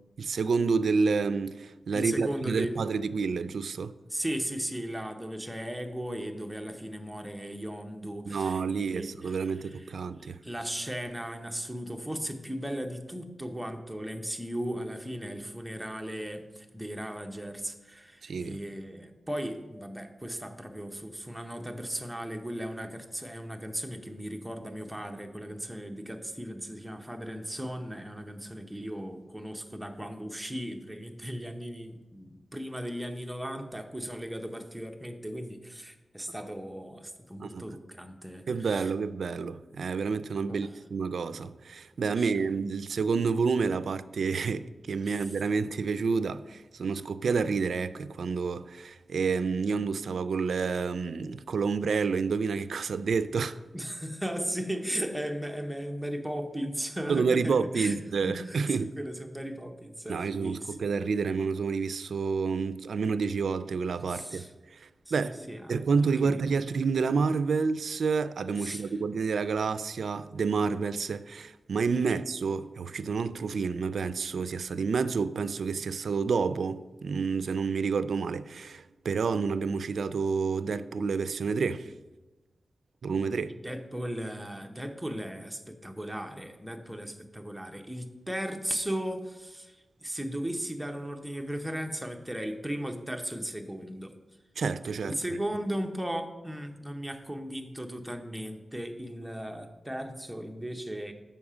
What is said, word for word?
Il secondo del, ehm, la Il secondo rivelazione del padre dei... di Quill, giusto? Sì, sì, sì, là dove c'è Ego e dove alla fine muore Yondu. No, lì è E stato veramente toccante. la scena in assoluto, forse più bella di tutto quanto l'M C U alla fine è il funerale dei Ravagers. Sì. E poi, vabbè, questa proprio su, su una nota personale, quella è una, carzo- è una canzone che mi ricorda mio padre, quella canzone di Cat Stevens si chiama Father and Son, è una canzone che io conosco da quando uscì, praticamente negli anni, prima degli anni novanta, a cui sono legato particolarmente, quindi è stato, è stato molto Ah, che toccante. bello, che bello, è veramente una bellissima cosa. Beh, a me il secondo volume, la parte che mi è veramente piaciuta, sono scoppiato a ridere, ecco, è quando ehm, Yondu stava col, ehm, con l'ombrello, indovina che cosa ha detto? Ah, sì, è, è- è Mary Poppins. Proprio Mary Poppins. Sì, quello è Mary Poppins, è No, io sono scoppiato bellissimo. a ridere, me lo sono rivisto mm, almeno dieci volte quella parte. Sì, Beh, sì, per quanto riguarda gli anche... altri film della Marvels, abbiamo citato i Guardiani della Galassia, The Marvels, ma in mezzo è uscito un altro film, penso sia stato in mezzo o penso che sia stato dopo, mm, se non mi ricordo male. Però non abbiamo citato Deadpool versione tre, volume tre. Deadpool, Deadpool è spettacolare, Deadpool è spettacolare. Il terzo, se dovessi dare un ordine di preferenza, metterei il primo, il terzo e il secondo. Certo, Il certo. secondo un po' mm, non mi ha convinto totalmente, il terzo invece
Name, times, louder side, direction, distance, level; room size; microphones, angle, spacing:
voice 1, 0.2-3.9 8.3-10.4 18.2-18.6 37.4-37.6 38.5-53.6 57.1-58.9 60.1-64.5 64.7-65.4 65.7-81.9 83.0-83.5 94.6-95.1, right 5 dB, 90° right, 0.3 m, -29 dB
voice 2, 1.9-3.0 4.1-38.9 40.5-40.8 42.0-42.3 45.0-45.3 53.7-60.8 64.1-64.5 65.1-65.8 66.2-66.4 68.6-68.9 83.6-94.2 95.0-101.1, equal, 5° right, 0.8 m, -37 dB
7.2 x 5.6 x 4.9 m
wide cardioid pair, 100°, 0 cm